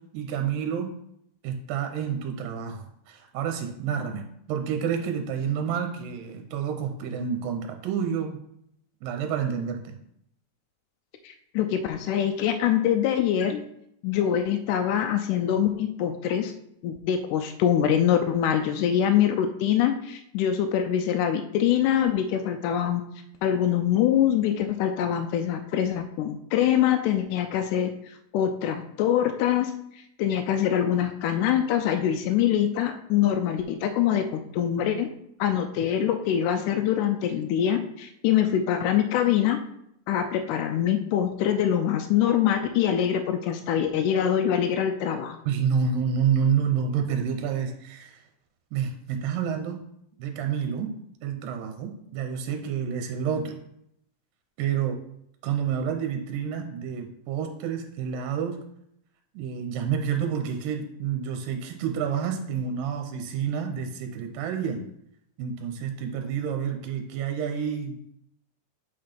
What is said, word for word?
y Camilo está en tu trabajo. Ahora sí, nárrame. ¿Por qué crees que te está yendo mal? Que todo conspira en contra tuyo. Dale para entenderte. Lo que pasa es que antes de ayer yo estaba haciendo mis postres de costumbre, normal. Yo seguía mi rutina, yo supervisé la vitrina, vi que faltaban algunos mousse, vi que faltaban fresas, fresas con crema, tenía que hacer otras tortas, tenía que hacer algunas canastas. O sea, yo hice mi lista normalita como de costumbre, anoté lo que iba a hacer durante el día y me fui para mi cabina a preparar mis postres de lo más normal y alegre, porque hasta había llegado yo alegre al trabajo. Uy, no, no, no, no, no, no, me perdí otra vez. Me, me estás hablando de Camilo, el trabajo. Ya yo sé que él es el otro. Pero cuando me hablas de vitrina, de postres, helados, eh, ya me pierdo porque es que yo sé que tú trabajas en una oficina de secretaria. Entonces estoy perdido a ver qué, qué hay ahí.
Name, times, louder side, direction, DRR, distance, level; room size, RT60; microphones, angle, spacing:
voice 1, 0.1-0.9 1.4-8.4 9.0-10.0 45.5-48.2 48.7-49.8 50.2-50.9 51.2-53.6 54.6-55.0 55.4-58.6 59.3-64.8 65.4-68.1, right 7 dB, 75° right, 4 dB, 2.3 m, -29 dB
voice 2, 11.2-13.6 14.0-16.5 16.8-23.0 23.4-27.9 28.3-29.7 30.2-35.1 35.4-39.6 40.1-45.4, left 10 dB, 85° left, 6 dB, 1.8 m, -24 dB
8.5 x 3.9 x 5.1 m, 0.75 s
omnidirectional pair, 4.3 m